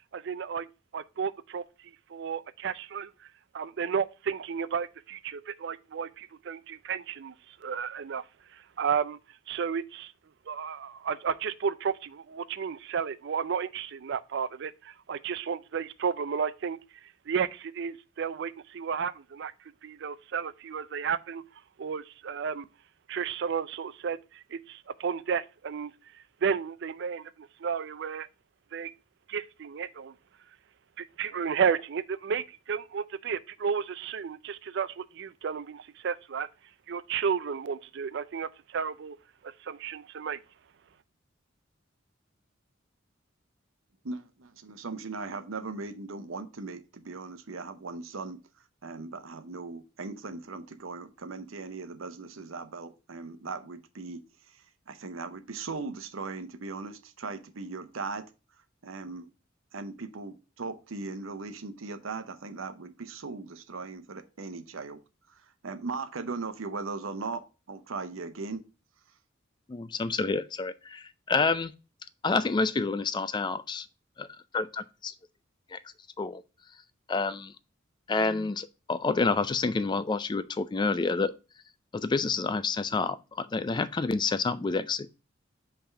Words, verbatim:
as in I, I bought the property for a cash flow. Um, they're not thinking about the future, a bit like why people don't do pensions uh, enough. Um, so it's, uh, I've, I've just bought a property. What do you mean sell it? Well, I'm not interested in that part of it. I just want today's problem, and I think the exit is they'll wait and see what happens, and that could be they'll sell a few as they happen, or as um, Trish Sunderland sort of said, it's upon death, and then they may end up in a scenario where they're gifting it, or people are inheriting it that maybe don't want to be it. People always assume that just because that's what you've done and been successful at, your children want to do it, and I think that's a terrible assumption to make. No, that's an assumption I have never made and don't want to make, to be honest with you. I have one son, um, but I have no inkling for him to go come into any of the businesses I built. Um, that would be, I think that would be soul destroying, to be honest, to try to be your dad. Um, and people talk to you in relation to your dad. I think that would be soul destroying for any child. Uh, Mark, I don't know if you're with us or not. I'll try you again. Oh, I'm still here, sorry. Um, I think most people, when they start out, uh, don't, don't consider the exit at all. Um, and oddly enough, I was just thinking whilst you were talking earlier that of the businesses that I've set up, they, they have kind of been set up with exit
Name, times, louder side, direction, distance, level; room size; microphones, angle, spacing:
voice 1, 0.1-0.7 0.9-1.6 2.1-3.1 3.5-8.2 8.8-9.2 9.5-10.1 10.5-16.8 17.3-19.5 19.8-21.4 21.8-22.7 23.1-25.9 26.4-28.3 28.7-28.9 29.3-30.1 31.0-36.5 36.9-39.2 39.6-40.4, right 6 dB, 60° right, 0.4 m, -32 dB
voice 2, 44.0-48.4 48.8-54.2 54.9-58.2 58.8-59.3 59.7-65.0 65.6-67.4 67.7-68.6, right 4 dB, 90° right, 0.8 m, -38 dB
voice 3, 69.7-71.7 72.2-73.9 74.2-74.3 74.5-75.1 75.7-75.8 76.2-76.4 77.1-77.5 78.1-81.3 81.9-85.1, left 4 dB, 20° left, 0.3 m, -28 dB
5.5 x 3.5 x 5.8 m
head